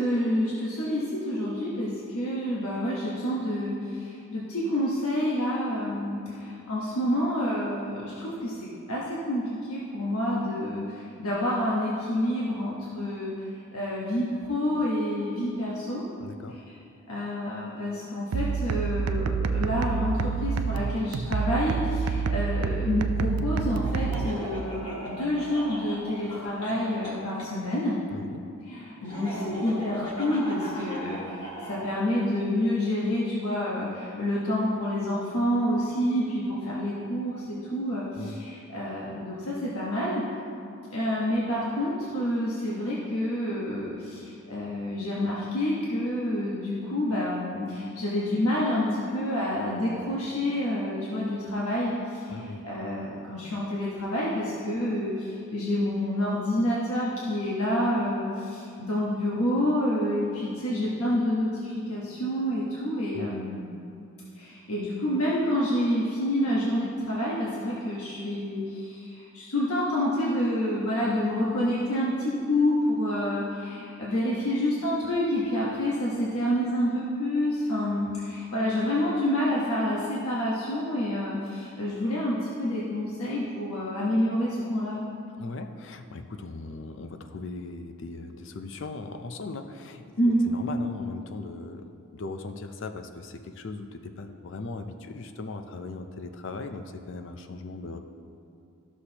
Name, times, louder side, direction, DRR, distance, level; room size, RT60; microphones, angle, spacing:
voice 1, 0.0-13.3 13.7-16.0 17.1-27.9 28.7-31.2 31.7-40.2 40.9-63.7 64.4-85.0 90.2-90.5, left 1 dB, 85° left, -6 dB, 1.2 m, -28 dB
voice 2, 16.2-16.6 28.1-28.4 38.1-38.4 52.3-52.6 63.1-63.4 78.0-78.1 85.4-98.0, left 3 dB, 55° left, 7 dB, 0.5 m, -39 dB
sound 1, 18.3-24.3, right 5 dB, 85° right, 0.4 m, -28 dB
Laughter, 23.8-27.5 29.0-32.0, equal, 25° left, 1.7 m, -38 dB
13.0 x 6.4 x 2.9 m, 2.5 s
head